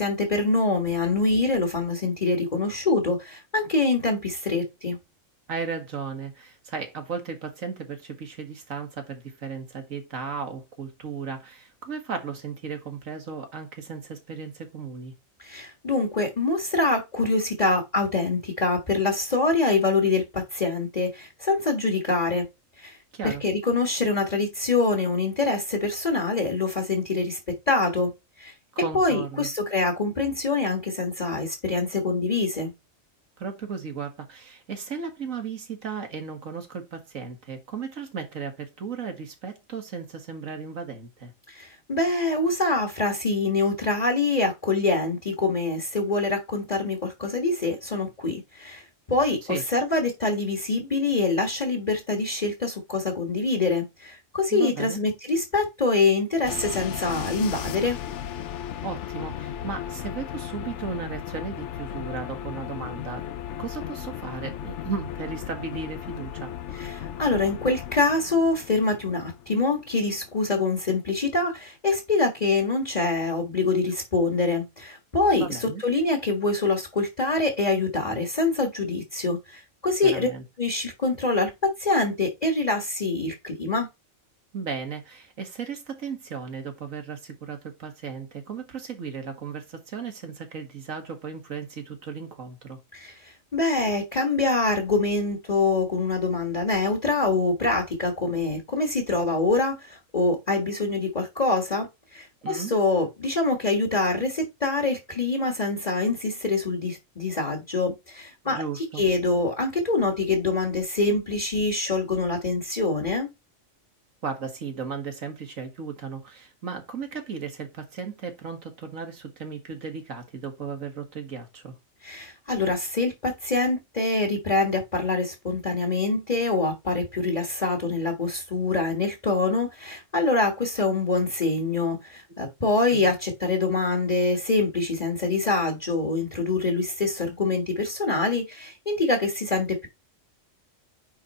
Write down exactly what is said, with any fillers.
chiamate per nome a annuire lo fanno sentire riconosciuto, anche in tempi stretti. Hai ragione. Sai, a volte il paziente percepisce distanza per differenza di età o cultura. Come farlo sentire compreso anche senza esperienze comuni? Dunque, mostra curiosità autentica per la storia e i valori del paziente, senza giudicare, Chiaro? perché riconoscere una tradizione o un interesse personale lo fa sentire rispettato. E poi Concordo. questo crea comprensione anche senza esperienze condivise. Proprio così, guarda. E se è la prima visita e non conosco il paziente, come trasmettere apertura e rispetto senza sembrare invadente? Beh, usa frasi neutrali e accoglienti, come se vuole raccontarmi qualcosa di sé, sono qui. Poi Sì, osserva dettagli visibili e lascia libertà di scelta su cosa condividere. va Così bene. trasmetti rispetto e interesse senza invadere. Ottimo. Ma se vedo subito una reazione di chiusura dopo una domanda, cosa posso fare per ristabilire fiducia? Allora, in quel caso fermati un attimo, chiedi scusa con semplicità e spiega che non c'è obbligo di rispondere. Va Poi bene? sottolinea che vuoi solo ascoltare e aiutare, senza giudizio. Così Chiaramente. restituisci il controllo al paziente e rilassi il clima. Bene. E se resta tensione dopo aver rassicurato il paziente, come proseguire la conversazione senza che il disagio poi influenzi tutto l'incontro? Beh, cambia argomento con una domanda neutra o pratica come come si trova ora o hai bisogno di qualcosa? Mm? Questo diciamo che aiuta a resettare il clima senza insistere sul dis- disagio. Ma ti Giusto. chiedo, anche tu noti che domande semplici sciolgono la tensione? Guarda, sì, domande semplici aiutano, ma come capire se il paziente è pronto a tornare su temi più delicati dopo aver rotto il ghiaccio? Allora, se il paziente riprende a parlare spontaneamente o appare più rilassato nella postura e nel tono, allora questo è un buon segno. Eh, poi Mhm. accettare domande semplici senza disagio o introdurre lui stesso argomenti personali indica che si sente più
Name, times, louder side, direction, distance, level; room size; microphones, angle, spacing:
voice 1, 0.0-5.0 15.4-22.5 22.8-23.0 23.2-28.1 28.4-28.5 28.9-32.7 41.5-58.0 66.7-80.3 80.6-83.9 92.9-113.3 122.0-139.9, left 3 dB, 30° left, 1.8 m, -25 dB
voice 2, 5.5-15.1 23.1-23.4 28.7-29.5 33.4-41.3 49.5-49.6 54.5-55.0 58.8-63.3 63.6-66.5 75.4-75.8 80.0-80.4 84.5-92.8 102.4-102.7 108.4-109.0 114.2-121.8 132.9-133.1, right 5 dB, 80° right, 2.2 m, -35 dB
sound 1, 56.4-70.4, left 10 dB, 65° left, 0.9 m, -36 dB
9.7 x 4.1 x 4.3 m
omnidirectional pair, 1.4 m